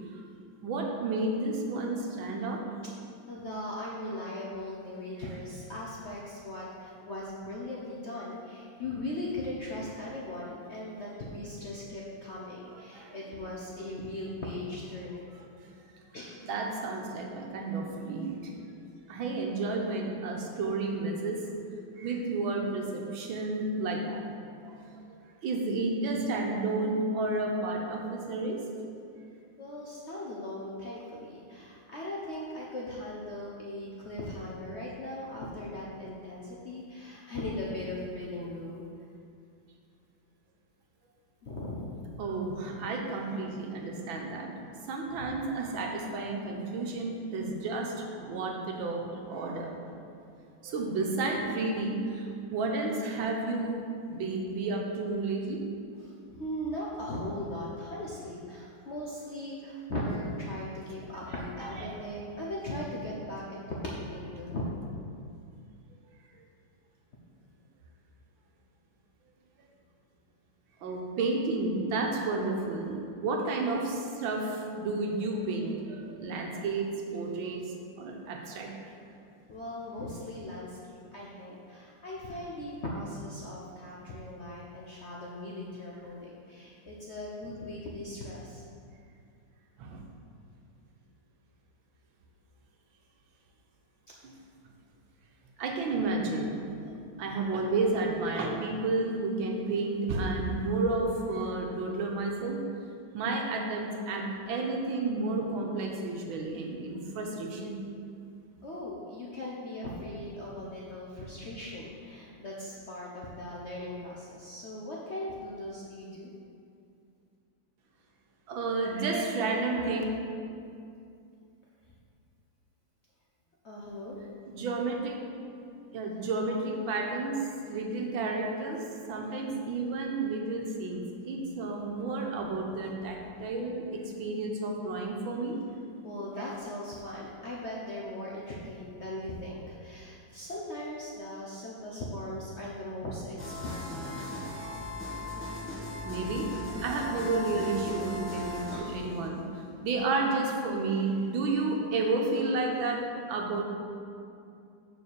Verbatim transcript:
What made this one stand out? The unreliable narrator's aspects what was brilliantly done. You really couldn't trust anyone, and the twist just kept coming. It was a real page turner. That sounds like my kind of read. I enjoy when a story messes with your perception like that. Is it a standalone or a part of a series? Well, standalone, thankfully. I don't think I could handle a cliffhanger right now after that intensity. I need a bit of breathing room. Oh, I completely understand that. Sometimes a satisfying conclusion is just what the doctor ordered. So, besides reading, what else have you been be up to lately? Hmm, Not a whole lot, honestly. Mostly work, trying to keep up with everything. I've been trying to get back into reading though. Oh, painting, that's wonderful. What kind of stuff do you paint? Landscapes, portraits, or abstract? Well, mostly landscape, I think. I find the process of capturing light and shadow really therapeutic. It's a good way to distress. I can imagine. I have always admired people who can paint. I'm more of a doodler myself. My attempts at anything more complex usually end in frustration. Oh, you can be afraid of a little frustration. That's part of the learning process. So, what kind of doodles do you do? Uh, just random thing, Uh, hello? geometric, yeah, geometric patterns, little characters, sometimes even little scenes. It's uh, more about the tactile experience of drawing for me. Well, that sounds fun. I bet they're more intricate than we think. Sometimes the simplest forms are the most inspiring. Maybe I have never really shown them to anyone. They are just for me. Do you ever feel like that about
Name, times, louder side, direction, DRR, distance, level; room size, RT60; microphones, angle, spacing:
voice 1, 0.6-2.6 13.0-13.2 16.4-18.3 19.1-21.4 22.0-24.2 25.4-28.6 42.2-44.5 44.9-49.7 50.6-52.0 52.5-55.6 61.1-61.2 61.6-62.1 70.8-77.6 78.0-78.7 89.8-90.0 95.6-96.6 97.2-102.6 103.1-107.8 118.5-120.0 124.5-125.2 125.9-127.4 127.7-128.8 129.1-135.6 136.4-136.5 146.0-146.5 146.8-149.4 149.8-153.0 153.3-153.6, right 3 dB, 80° right, 1 dB, 1.7 m, -31 dB
voice 2, 3.3-15.3 16.1-16.4 29.6-38.9 41.4-42.1 45.2-45.3 56.0-64.6 79.5-88.6 108.6-116.3 123.6-124.2 136.0-144.1 148.7-149.0, left 1 dB, 55° left, -5 dB, 0.7 m, -39 dB
sound 1, 143.4-148.8, left 1 dB, 5° left, 1.6 m, -38 dB
6.9 x 4.5 x 6.6 m, 2.4 s
omnidirectional pair, 2.1 m